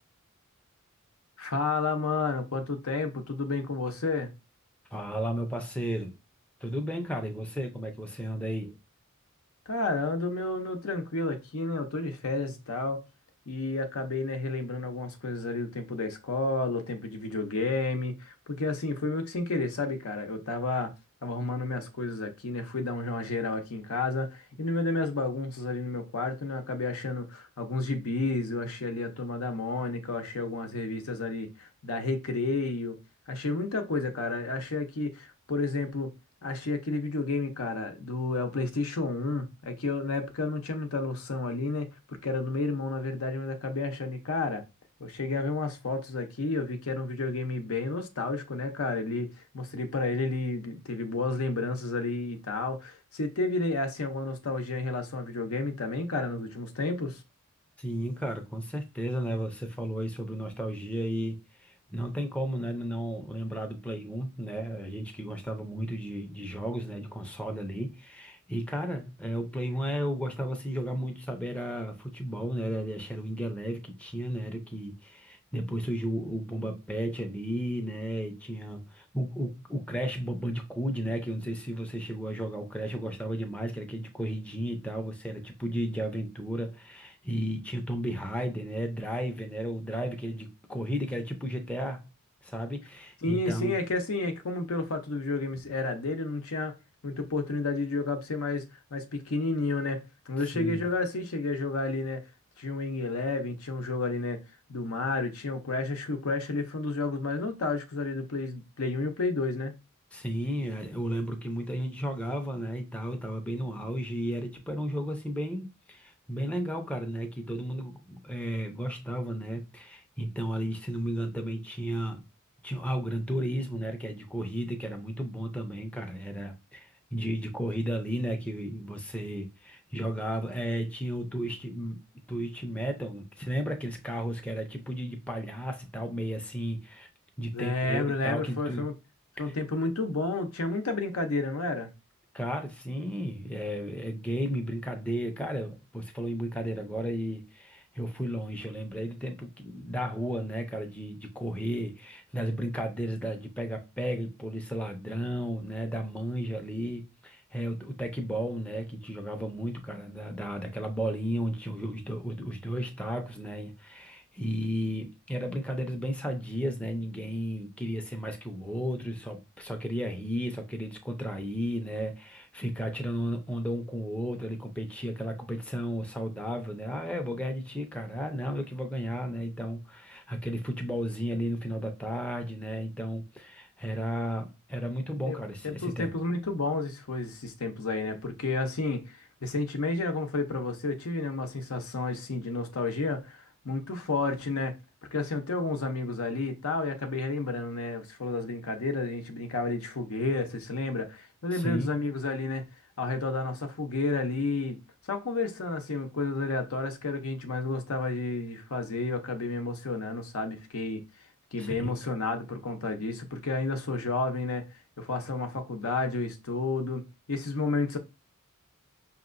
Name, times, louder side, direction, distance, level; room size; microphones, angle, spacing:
voice 1, 1.4-4.3 9.7-13.0 13.5-20.9 21.2-33.0 33.3-36.1 36.4-44.6 45.0-57.2 93.2-96.7 97.0-98.6 98.9-102.2 102.6-104.4 104.7-109.7 137.5-138.9 139.4-141.9 185.3-185.4 185.6-194.8 195.0-202.6 203.0-204.8 205.1-211.0 211.5-214.7 215.0-218.0, left 3 dB, 75° left, 0.7 m, -31 dB
voice 2, 4.9-6.1 6.6-8.7 57.8-92.0 92.4-93.7 95.6-95.7 100.5-100.9 110.1-122.2 122.6-132.0 132.3-137.1 137.4-138.9 139.4-139.5 142.3-186.1 201.5-201.9 211.6-211.9, equal, 5° left, 0.5 m, -33 dB
5.4 x 2.9 x 2.5 m
head